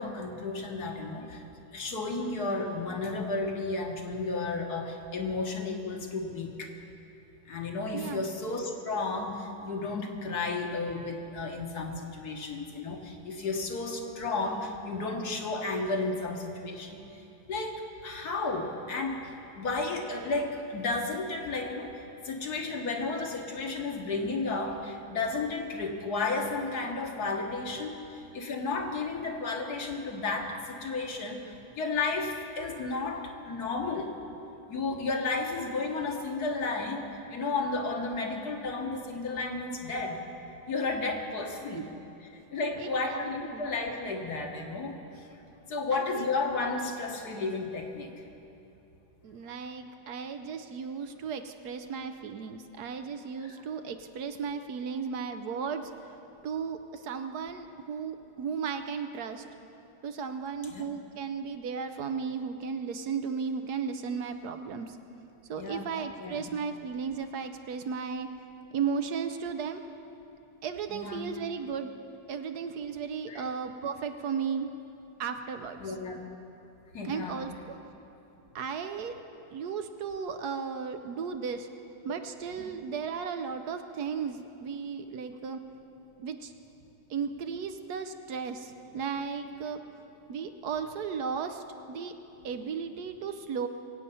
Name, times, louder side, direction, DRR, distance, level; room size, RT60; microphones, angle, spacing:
voice 1, 0.0-1.4 1.7-6.7 7.5-17.0 17.5-21.9 22.2-28.0 28.3-34.2 34.7-40.2 40.7-41.8 42.5-45.0 45.7-48.1 53.5-53.6 60.7-60.9 65.6-65.9 66.2-66.3 70.9-71.2 73.3-73.5 75.8-76.2 76.9-77.4, left 3 dB, 60° left, 2 dB, 1.7 m, -33 dB
voice 2, 7.9-8.3 41.7-41.9 42.8-43.7 45.9-46.3 49.2-55.9 56.4-59.4 60.0-65.0 65.5-68.3 68.7-69.8 70.6-71.9 72.3-74.7 75.2-76.0 77.0-77.8 78.5-79.1 79.5-81.7 82.0-85.6 86.2-86.5 87.1-89.8 90.3-92.1 92.4-93.7, right 6 dB, 70° right, 7 dB, 1.1 m, -35 dB
22.5 x 8.7 x 5.6 m, 2.9 s
omnidirectional pair, 1.9 m